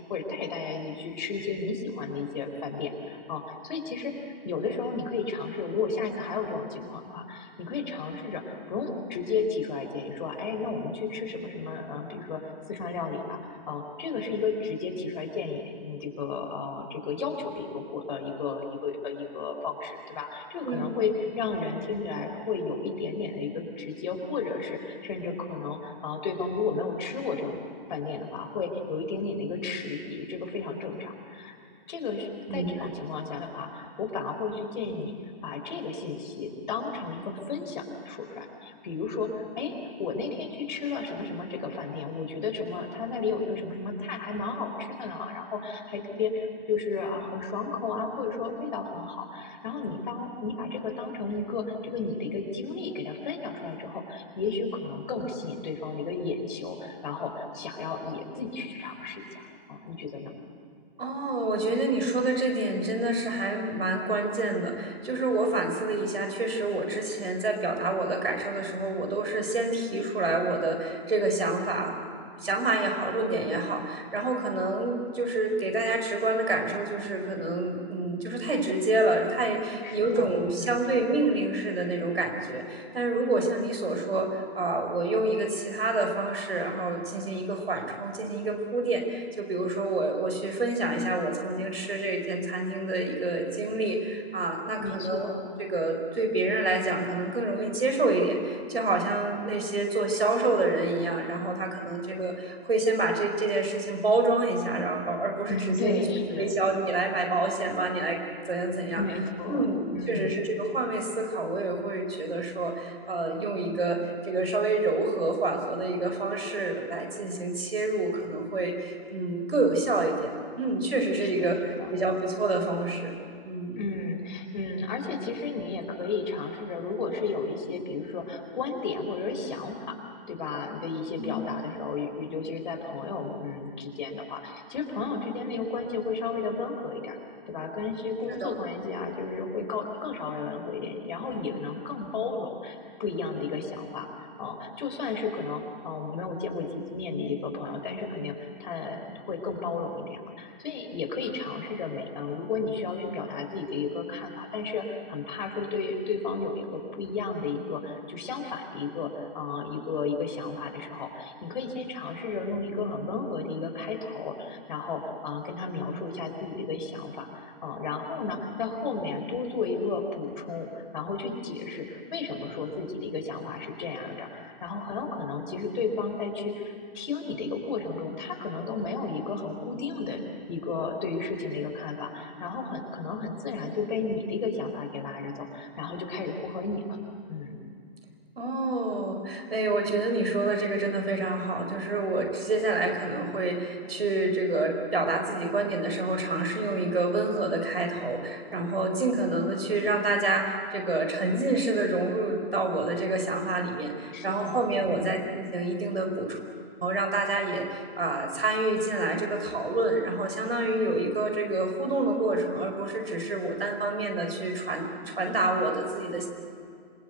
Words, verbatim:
会带大家一起去吃一些你喜欢的一些饭店。啊，所以其实有的时候你可以尝试，如果下一次还有这种情况的话，你可以尝试着不用直接提出来建议说，哎，那我们去吃什么什么，呃，比如说四川料理吧。呃，这个是一个直接提出来建议，嗯，这个呃，这个要求的一个过呃，一个一个呃，一个方式，对吧？这个可能嗯。会让人听起来会有一点点的一个直接，或者是甚至可能，呃，对方如果没有吃过这个饭店的话，会有一点点的一个迟疑，这个非常正常。这个是在明白。这种情况下的话，我反而会去建议你把这个信息当成一个分享说出来。比如说，哎，我那天去吃了什么什么这个饭店，我觉得什么它那里有一个什么什么菜还蛮好吃的呢，然后还特别就是，啊，很爽口啊，或者说味道很好。然后你当你把这个当成一个这个你的一个经历给他分享出来之后，也许可能更吸引对方的一个眼球，然后想要也自己去尝试一下，啊，你觉得呢？哦，我觉得你说的这点真的是还蛮关键的。就是我反思了一下，确实我之前在表达我的感受的时候，我都是先提出来我的这个想法想法也好，论点也好，然后可能就是给大家直观的感受就是可能，嗯，就是太直接了，太有是。种相对命令式的那种感觉。但是如果像你所说，啊，我用一个其他的方式，然后进行一个缓冲，进行一个铺垫，就比如说我我去分享一下我曾经吃这间餐厅的一个经历，啊，那可能没错。这个对别人来讲可能更容易接受一点。就好像那些做销售的人一样，然后他可能这个会先把这这件事情包装一下，然后而不是直嗯，对，接地去推是。销，你来买保险吧，你来怎样怎样。没错，嗯，确实是嗯。这个换位思考，我也会觉得说，呃，用一个这个稍微柔和缓和的一个方式来进行切入，可能会，嗯，更有效一点。嗯，确实是一个是的。比较不错的方式，嗯。嗯，嗯，而且其实你也可以尝试着，如果是有一些比如说观点或者是想法，对吧？的一些表嗯。达的时候，尤尤其是在朋友，嗯，之间的话，其实朋友之间那个关系会稍微地温和一点儿，对吧？跟一些工作是的。关系啊，就是会告更稍微温和一点，然后也能更包容不一样的一个想法。呃，就算是可能，呃，没有见过几次面的一个朋友，但是肯定他会更包容一点嘛。所以也可以尝试着每呃，如果你需要去表达自己的一个看法，但是很怕说对对方有一个不一样的一个就相反的一个呃，一个一个想法的时候，你可以先尝试着用一个很温和的一个开头，然后，呃，跟他描述一下自己的一个想法。呃，然后呢，在后面多做一个补充，然后去解释为什么说自己的一个想法是这样的。然后很有可能其实对方在去听你的一个过程中，他可能都没有一个很固定的一个对于事情的一个看法，然后很可能很自然就被你的一个想法给拉着走，然后就开始附和你了。嗯。哦，哎，我觉得你说的这个真的非常好。就是我接下来可能会去这个表达自己观点的时候，尝试用一个温和的开头，然后尽可能地去让大家这个沉浸式地融入到我的这个想法里面，然后后是。面我再进行一定的补充，然后让大家也，啊，参与进来这个讨论，然后相当于有一个这个互动的过程，而不是只是我单方面地去传传达我的自己的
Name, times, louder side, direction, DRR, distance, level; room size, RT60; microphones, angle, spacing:
voice 1, 0.1-4.2 4.4-27.6 27.9-31.6 31.9-35.1 35.4-60.3 79.8-80.8 94.8-95.4 105.5-106.5 109.0-110.4 121.2-122.0 123.8-130.0 130.3-137.2 137.5-180.2 180.5-187.6 204.1-205.2, left 4 dB, 50° left, 4 dB, 4.2 m, -33 dB
voice 2, 61.0-95.3 95.6-106.0 106.4-108.2 108.5-109.0 109.5-123.1 123.4-123.8 131.2-131.4 138.3-138.5 188.4-206.4 206.8-216.3, right 2 dB, 75° right, 3 dB, 5.0 m, -28 dB
27.0 x 21.0 x 8.1 m, 2.3 s
figure-of-eight pair, 130°, 30 cm